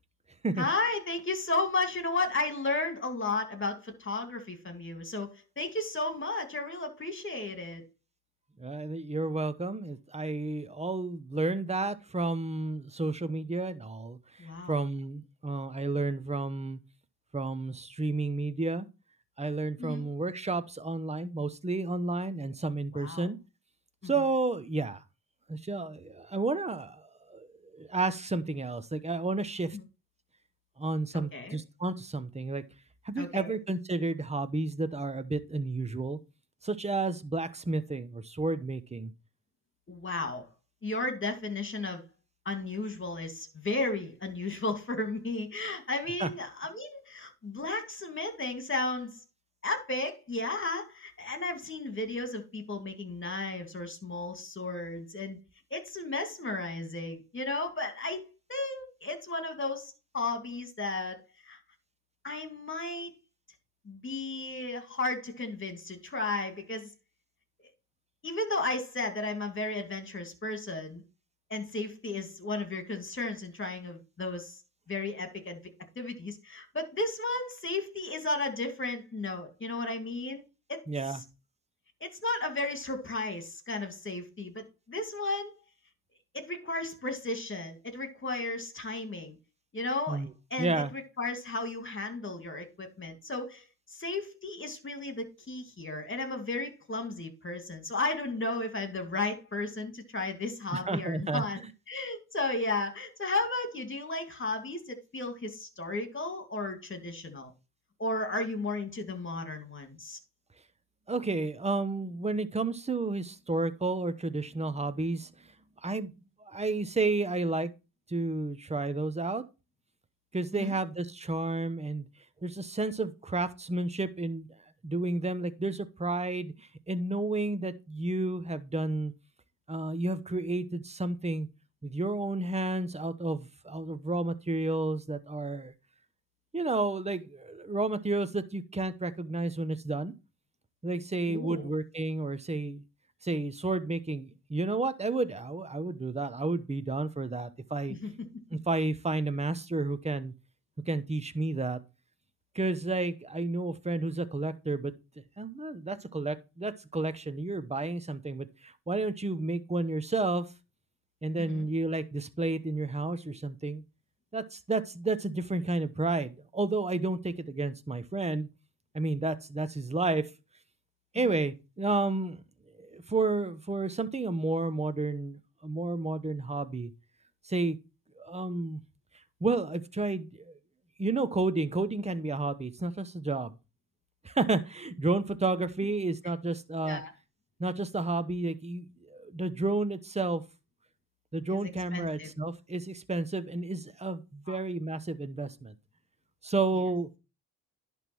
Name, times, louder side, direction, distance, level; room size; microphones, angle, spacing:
voice 1, 0.6-7.8 14.4-14.8 19.8-20.1 22.9-23.3 24.0-24.1 29.7-29.8 31.1-31.6 33.2-33.5 39.9-40.5 40.8-42.0 42.5-49.2 49.6-55.4 55.7-58.2 58.5-61.2 61.5-61.6 62.2-63.1 63.8-66.9 68.2-71.0 71.5-74.6 74.9-75.6 76.0-80.4 80.7-81.2 82.0-85.5 86.3-89.4 89.7-90.3 90.5-93.6 93.9-101.6 101.9-107.5 108.0-110.2 120.5-120.7 141.3-141.7 147.9-148.4 161.4-161.6 171.1-171.3 186.8-187.1 191.5-191.6 191.9-192.3 194.5-194.6, left 2 dB, 30° left, 2.5 m, -34 dB
voice 2, 8.6-16.8 17.3-18.9 19.4-23.4 24.0-25.0 25.5-27.5 27.7-29.8 30.8-32.6 33.0-36.2 36.6-39.1 46.2-46.3 80.9-81.2 90.1-90.3 90.6-90.9 100.7-101.7 111.1-115.5 115.8-116.1 116.4-117.7 118.1-119.4 120.3-122.1 122.4-124.5 124.8-129.1 129.7-131.5 131.8-135.7 136.5-140.1 140.8-142.8 143.2-148.0 148.5-150.3 150.9-151.8 152.5-154.9 155.4-160.5 161.2-163.8 164.3-168.5 168.9-170.3 171.1-172.4 172.8-176.9 177.4-177.8 178.2-178.8 179.4-180.5 181.0-183.5 184.2-187.0 187.6-190.4 191.3-195.7 196.4-197.1, right 2 dB, 15° right, 1.0 m, -31 dB
11.0 x 3.6 x 6.1 m
cardioid pair, 80°, 40 cm